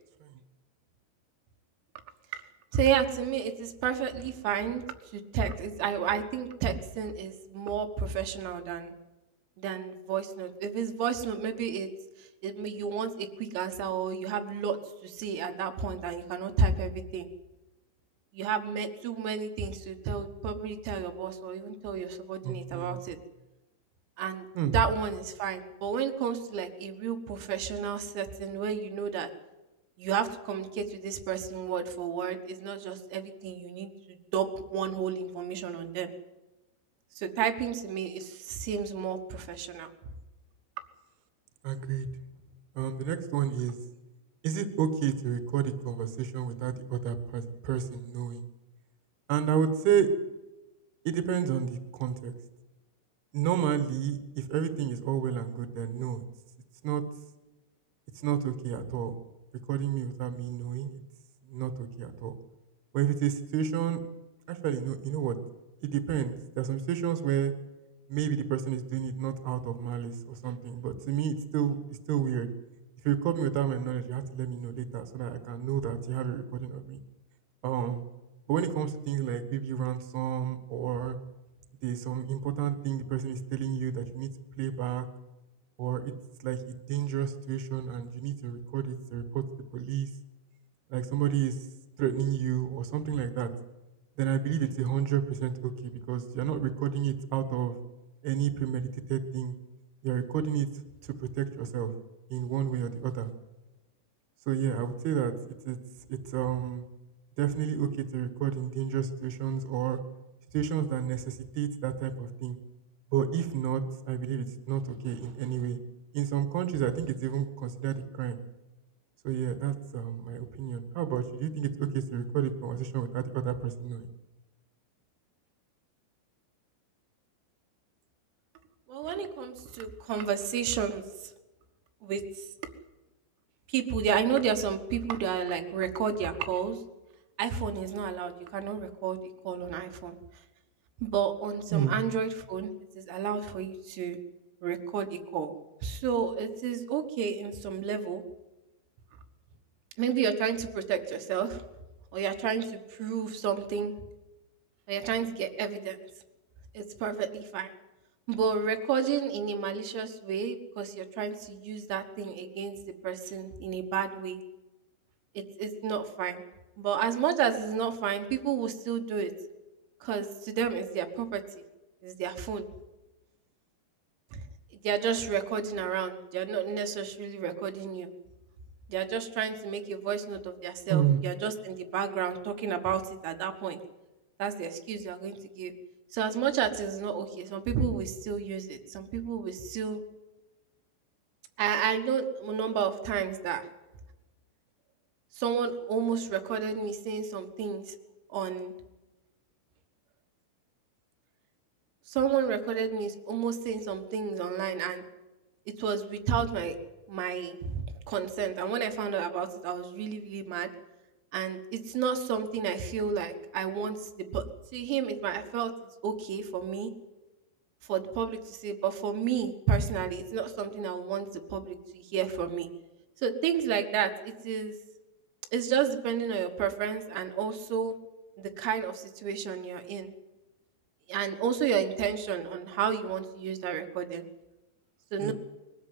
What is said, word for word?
So yeah, to me, it is perfectly fine to text. It's, I I think texting is more professional than than voice note. If it's voice note, maybe it's it, may- you want a quick answer or you have lots to say at that point and you cannot type everything. You have met too many things to tell, probably tell your boss or even tell your subordinate about it, and Hmm. that one is fine. But when it comes to like a real professional setting where you know that you have to communicate with this person word for word, it's not just everything you need to dump one whole information on them. So typing to me it seems more professional. Agreed. Um, the next one is: Is it okay to record a conversation without the other pers- person knowing? And I would say it depends on the context. Normally, if everything is all well and good, then no, it's, it's not. It's not okay at all. Recording me without me knowing, it's not okay at all. But if it's a situation, actually, no, you know what? It depends. There are some situations where maybe the person is doing it not out of malice or something, but to me, it's still it's still weird. If you record me without my knowledge, you have to let me know later so that I can know that you have a recording of me. Um, but when it comes to things like maybe ransom or there's some important thing the person is telling you that you need to play back, or it's like a dangerous situation and you need to record it to report to the police, like somebody is threatening you or something like that, then I believe it's a hundred percent okay because you're not recording it out of any premeditated thing. You're recording it to protect yourself in one way or the other. So yeah, I would say that it's it's it's um definitely okay to record in dangerous situations or situations that necessitate that type of thing. But if not, I believe it's not okay in any way. In some countries, I think it's even considered a crime. So yeah, that's um, my opinion. How about you? Do you think it's okay to record a conversation without the other person knowing? Well, when it comes to conversations with people, there I know there are some people that like record their calls. iPhone is not allowed. You cannot record a call on iPhone. But on some Hmm. Android phone, it is allowed for you to record a call. So it is okay in some level. Maybe you're trying to protect yourself, or you're trying to prove something, or you're trying to get evidence. It's perfectly fine. But recording in a malicious way because you're trying to use that thing against the person in a bad way, it's it's not fine. But as much as it's not fine, people will still do it because to them it's their property, it's their phone. They are just recording around. They are not necessarily recording you. They are just trying to make a voice note of themselves. You are Hmm. just in the background talking about it at that point. That's the excuse you are going to give. So as much as it's not okay, some people will still use it. Some people will still. I, I know a number of times that someone almost recorded me saying some things on someone recorded me almost saying some things online and it was without my my consent, and when I found out about it I was really really mad, and it's not something I feel like I want the pu- to him it might I felt it's okay for me for the public to say, but for me personally it's not something I want the public to hear from me. So things like that, it is it's just depending on your preference and also the kind of situation you're in and also your intention on how you want to use that recording. So no, Yeah.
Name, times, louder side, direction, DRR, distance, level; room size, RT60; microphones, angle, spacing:
voice 1, 2.7-4.8 5.1-9.0 9.6-11.9 12.4-14.8 15.0-17.3 18.3-23.2 24.2-24.5 24.7-29.3 30.0-36.1 37.2-39.9 128.9-131.1 132.0-132.5 133.7-136.8 137.4-139.2 139.5-140.2 141.0-144.2 144.6-145.5 145.8-148.2 150.0-151.6 152.1-153.9 154.9-156.0 156.8-157.7 158.3-164.4 165.4-166.5 166.8-169.3 170.0-171.4 172.0-172.7 174.3-174.4 174.8-178.1 178.9-183.8 184.4-185.7 186.1-190.0 191.6-193.7 195.4-198.0 198.3-198.7 202.1-205.1 205.7-206.8 207.1-210.7 211.3-214.4 214.7-215.7 216.0-216.9 217.9-222.7 223.2-224.8 225.5-227.9 228.4-230.1 231.1-234.3 235.1-235.3, right 7 dB, 90° right, 6 dB, 4.1 m, -31 dB
voice 2, 22.4-23.0 24.5-24.8 41.6-42.1 42.7-43.8 44.4-48.4 49.3-50.1 51.0-52.3 53.3-56.2 56.8-57.0 58.2-59.2 59.7-61.0 61.5-62.3 62.9-64.0 64.5-65.4 65.8-67.5 68.1-72.5 73.0-77.0 77.6-78.0 78.5-81.2 81.8-84.3 84.6-85.1 85.8-86.1 86.4-89.4 89.7-90.1 90.9-91.6 92.0-93.5 94.2-97.8 98.2-99.5 100.0-100.7 101.2-101.9 102.3-103.3 104.5-105.3 105.7-105.8 106.1-106.8 107.4-110.0 110.5-112.6 113.1-115.8 116.1-118.4 119.2-124.1 141.7-142.0 180.9-181.2 235.2-235.3, right 9 dB, 65° right, 10 dB, 3.0 m, -30 dB
21.5 x 13.5 x 9.4 m, 1.1 s
omnidirectional pair, 5.9 m